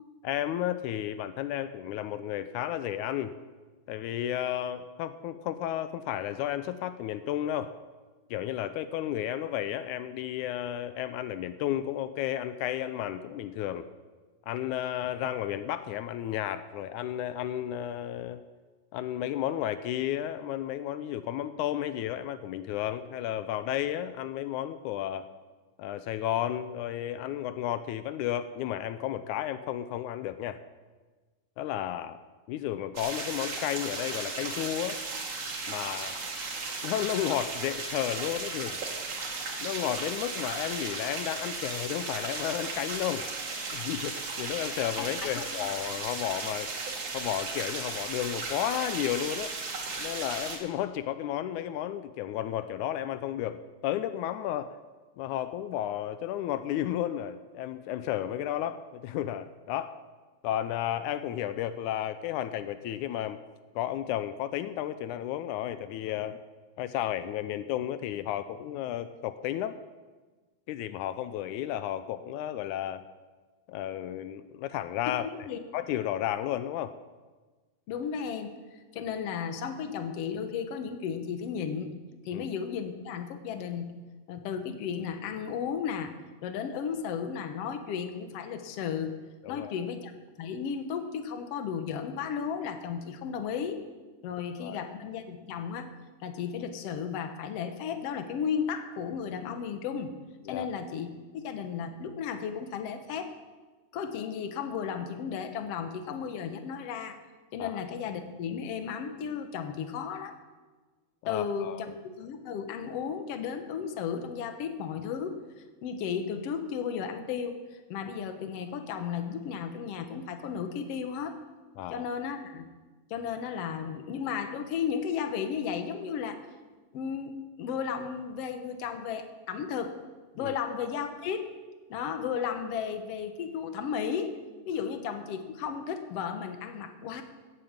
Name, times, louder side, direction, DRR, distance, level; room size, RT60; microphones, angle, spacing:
voice 1, 0.2-3.3 3.9-7.7 8.3-13.9 14.5-18.4 18.9-25.3 25.8-30.6 31.6-32.2 32.5-35.0 35.7-36.2 36.8-38.8 39.6-43.3 43.7-46.7 47.1-49.5 50.0-54.8 55.2-60.0 60.4-63.4 63.8-66.4 66.8-69.8 70.7-73.0 73.7-75.5 75.7-76.9 82.3-82.5 89.4-89.7 94.6-94.9 100.5-100.7 107.6-107.8 111.2-111.8 121.8-122.1 130.4-130.6, left 11 dB, 85° left, 12 dB, 2.1 m, -32 dB
sound 1, 33.0-50.6, right 4 dB, 85° right, 3.7 m, -36 dB
voice 2, 77.9-81.9 82.3-83.9 84.3-86.2 86.4-89.2 89.5-90.1 90.4-93.8 94.2-95.9 96.2-100.1 100.5-103.3 103.9-107.2 107.5-110.3 111.3-111.7 112.1-115.4 115.8-117.6 117.9-121.4 121.9-122.7 123.1-126.4 126.9-129.9 130.4-131.5 131.9-134.4 134.7-137.2, left 7 dB, 60° left, 7 dB, 2.0 m, -34 dB
17.0 x 9.0 x 7.3 m, 1.3 s
omnidirectional pair, 3.4 m